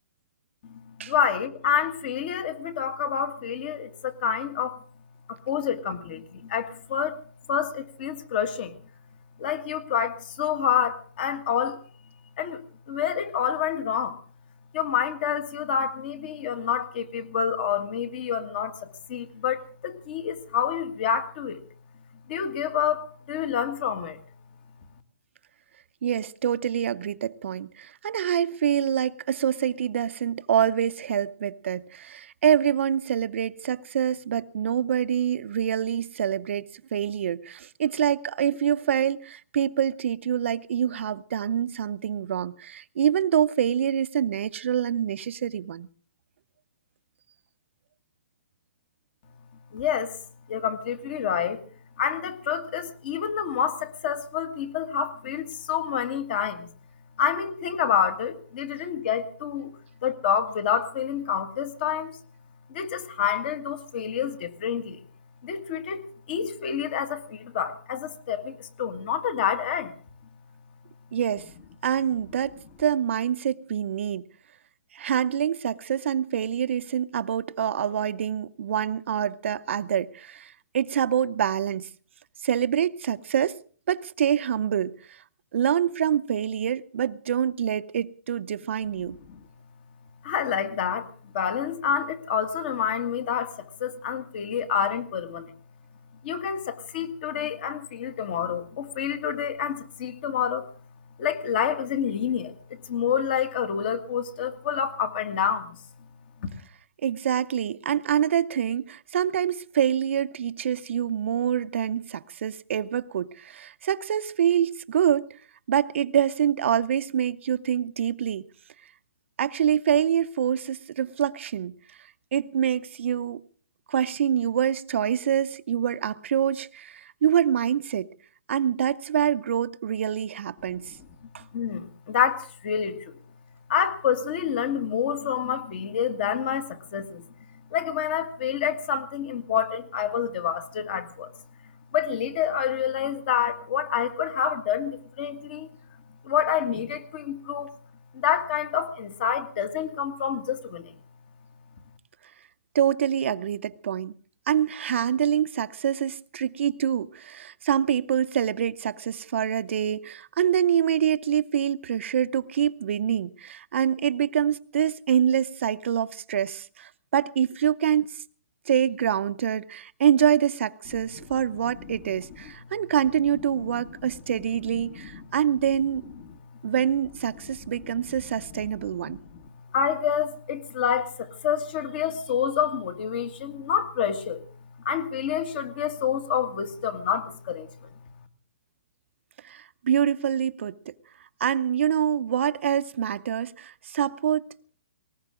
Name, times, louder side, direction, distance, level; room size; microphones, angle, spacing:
voice 1, 0.6-4.8 5.3-7.2 7.5-8.8 9.4-11.8 12.4-14.2 14.7-21.6 22.3-24.2 49.7-50.1 50.5-51.6 52.0-56.7 57.2-59.7 60.0-62.2 62.7-65.0 65.4-69.9 89.3-89.4 90.2-95.5 96.2-100.7 101.2-105.8 106.4-106.5 130.7-130.8 131.5-133.2 133.7-137.2 137.7-141.3 141.9-145.7 146.2-147.7 148.1-150.9 171.1-172.0 173.7-174.1 174.9-175.2 176.2-176.3 178.3-178.6 179.0-179.4 179.7-184.4 184.9-187.9, left 8 dB, 40° left, 1.8 m, -28 dB
voice 2, 26.0-45.9 71.1-71.5 71.8-72.5 72.8-74.2 74.9-81.9 82.4-83.6 83.9-84.9 85.5-89.2 107.0-115.3 115.7-118.4 119.4-121.8 122.3-123.4 123.9-128.1 128.5-131.0 131.3-131.4 152.7-154.2 154.5-168.1 168.7-176.0 176.6-179.2 189.4-190.9 191.4-194.5, right 9 dB, 55° right, 0.7 m, -25 dB
19.5 x 19.0 x 3.8 m
hypercardioid pair, 165°, 8 cm